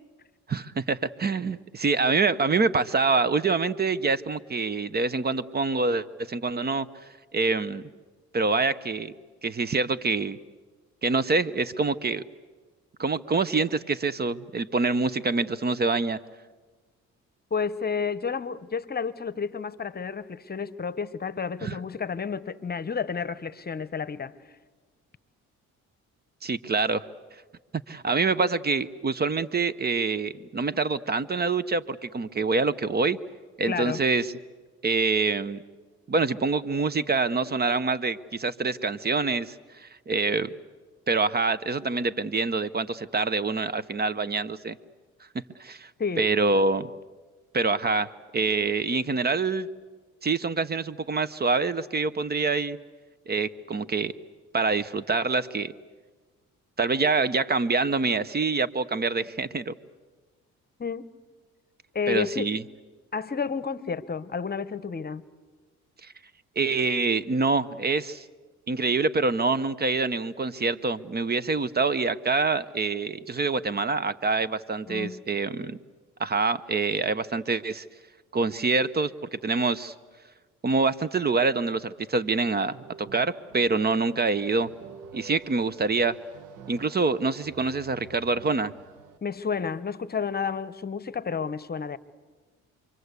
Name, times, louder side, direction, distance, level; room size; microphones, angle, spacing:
voice 1, 0.5-6.9 7.3-7.8 8.3-9.1 9.4-10.4 11.0-12.2 13.0-16.2 21.6-21.8 26.4-27.0 27.9-33.2 33.6-34.3 34.8-35.6 36.1-40.5 41.1-44.8 45.6-45.9 46.2-46.9 47.5-49.7 50.2-52.8 53.3-54.1 54.5-55.7 56.8-59.7 62.1-62.6 66.0-66.1 66.6-68.2 68.7-75.8 76.2-77.9 78.3-79.1 79.4-79.9 80.6-84.7 85.1-86.1 86.7-88.7, right 4 dB, 30° right, 0.8 m, -26 dB
voice 2, 17.5-24.3 33.6-34.0 46.0-46.2 60.8-61.1 61.9-62.5 63.1-65.2 74.9-75.2 89.2-92.0, left 5 dB, 30° left, 1.0 m, -31 dB
sound 1, 82.2-89.2, right 7 dB, 85° right, 1.3 m, -49 dB
28.0 x 24.0 x 8.2 m
cardioid pair, 90°, 30 cm